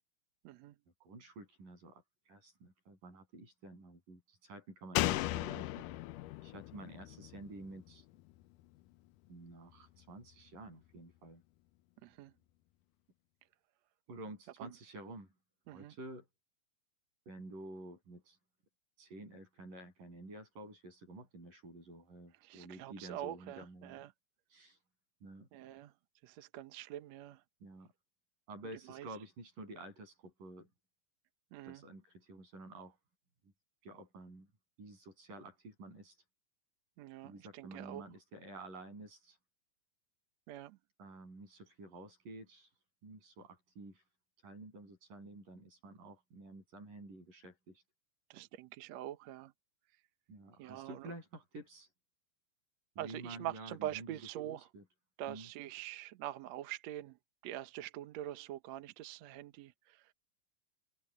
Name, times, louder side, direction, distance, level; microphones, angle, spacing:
voice 1, 0.4-0.8 12.0-12.3 14.6-14.7 15.7-16.0 22.4-24.1 25.5-25.9 26.2-27.4 28.9-29.1 31.5-31.8 37.0-38.0 40.5-40.8 48.3-49.5 50.6-51.1 53.0-54.7 55.2-57.2 57.4-60.1, right 13 dB, 65° right, 2.0 m, -44 dB
voice 2, 1.0-5.9 6.4-8.0 9.3-11.4 14.1-15.3 15.7-16.3 17.3-18.4 19.0-24.0 24.5-24.8 25.2-25.5 27.6-27.9 28.5-30.7 31.6-33.0 33.8-34.5 34.8-36.2 37.2-39.4 41.0-42.7 43.0-44.0 44.4-47.8 50.3-51.9 53.0-54.2 54.4-54.8 55.3-55.5, right 2 dB, 90° right, 9.1 m, -50 dB
Slam, 5.0-8.4 8.7-8.8, left 16 dB, 85° left, 2.2 m, -37 dB
omnidirectional pair, 3.7 m